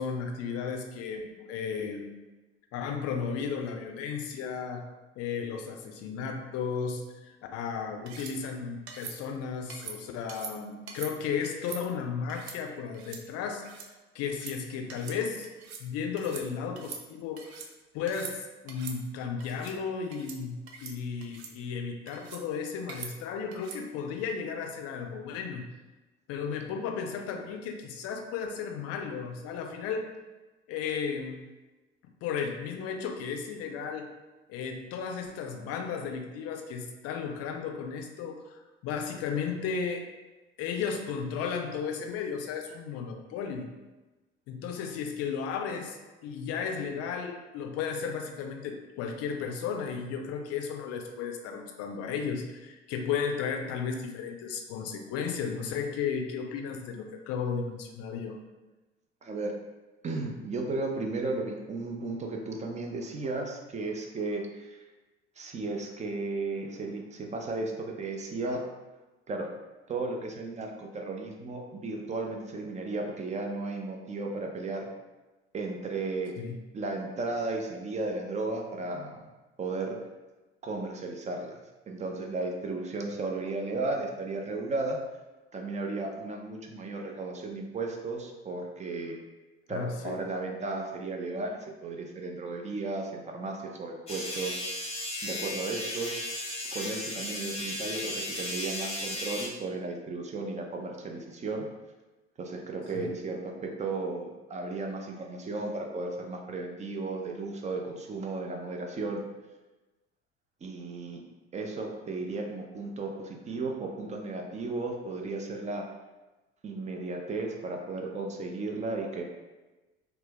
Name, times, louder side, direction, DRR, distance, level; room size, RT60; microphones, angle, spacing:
voice 1, 0.0-2.0 2.7-4.8 5.2-13.6 14.1-15.5 15.8-17.5 17.9-25.6 26.3-30.1 30.7-31.4 32.2-34.1 34.5-40.0 40.6-43.7 44.5-58.3 76.4-76.6 89.7-90.2 102.9-103.1, left 6 dB, 50° left, 4 dB, 0.5 m, -34 dB
sound 1, 8.1-8.3 8.9-9.2 9.7-10.0 10.3-10.5 10.9-11.1 11.4-11.8 12.3-12.6 12.9-13.2 13.5-13.9 14.2-14.6 14.9-15.2 15.4-15.8 16.2-16.5 16.7-17.7 18.0-18.3 18.7-19.0 19.4-19.7 20.1-20.4 20.7-20.9 21.2-21.5 22.1-22.4 22.9-23.1 23.5-23.8, right 6 dB, 80° right, 0.5 m, -43 dB
voice 2, 59.2-59.6 60.0-64.8 65.4-68.6 69.3-69.5 69.9-74.9 75.5-76.3 76.7-79.3 79.6-80.0 80.6-81.5 81.9-85.0 85.5-89.2 89.7-94.6 95.2-96.2 96.7-101.7 102.4-109.2 110.6-111.2 111.5-115.9 116.6-119.2, right 3 dB, 20° right, 2 dB, 0.4 m, -34 dB
Shaver portable electronic, 94.1-99.5, left 1 dB, 20° left, 0.8 m, -35 dB
2.5 x 2.3 x 3.5 m, 1.1 s
figure-of-eight pair, 55°, 32 cm